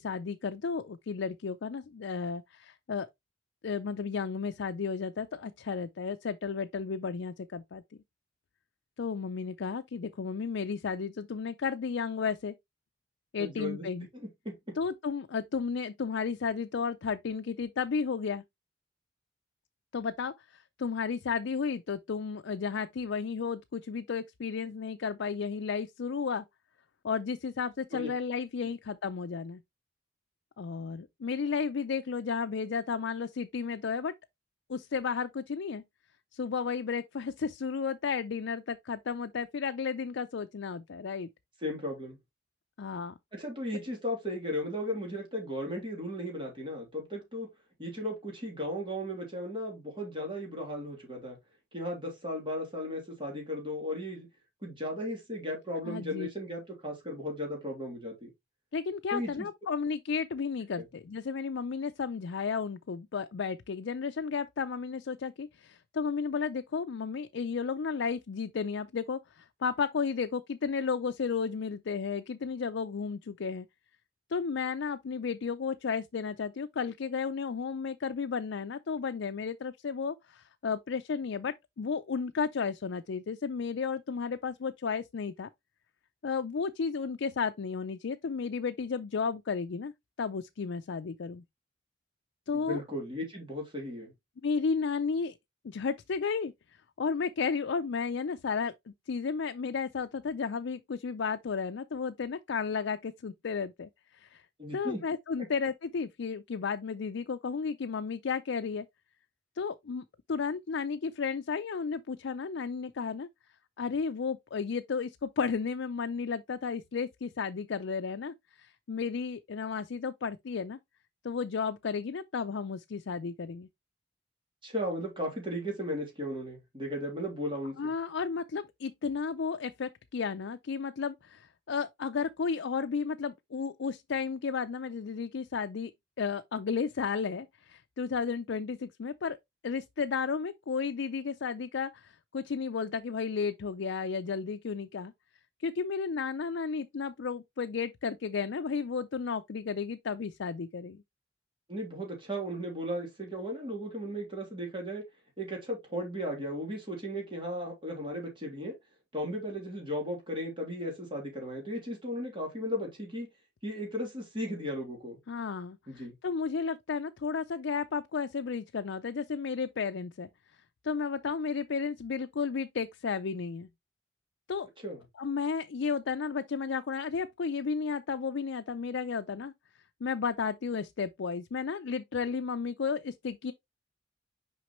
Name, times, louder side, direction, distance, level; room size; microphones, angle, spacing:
voice 1, 0.0-3.1 3.6-7.8 9.0-12.5 13.3-14.1 14.8-18.4 19.9-26.4 27.0-29.6 30.6-34.1 34.7-35.8 36.3-41.3 42.8-43.1 55.8-56.3 58.7-73.7 74.3-85.5 86.2-89.9 90.2-91.4 92.5-92.8 94.4-95.4 95.6-96.5 97.0-104.4 104.7-108.9 109.6-113.3 113.8-120.8 121.2-123.7 127.8-135.9 136.2-139.4 139.6-145.1 145.6-151.0 165.3-165.8 166.2-170.3 170.8-173.7 174.5-174.7 175.2-179.5 180.0-183.5, left 5 dB, 75° left, 0.4 m, -33 dB
voice 2, 13.4-13.9 14.1-14.5 27.9-28.1 41.6-42.2 43.3-47.5 47.8-51.4 51.7-54.3 54.6-58.3 59.1-59.5 60.8-60.9 92.5-94.1 104.6-105.0 124.6-127.9 151.7-155.0 155.4-158.8 159.1-163.3 163.6-165.2 165.9-166.1 174.8-175.0, equal, 25° right, 3.0 m, -36 dB
6.2 x 5.1 x 3.0 m
head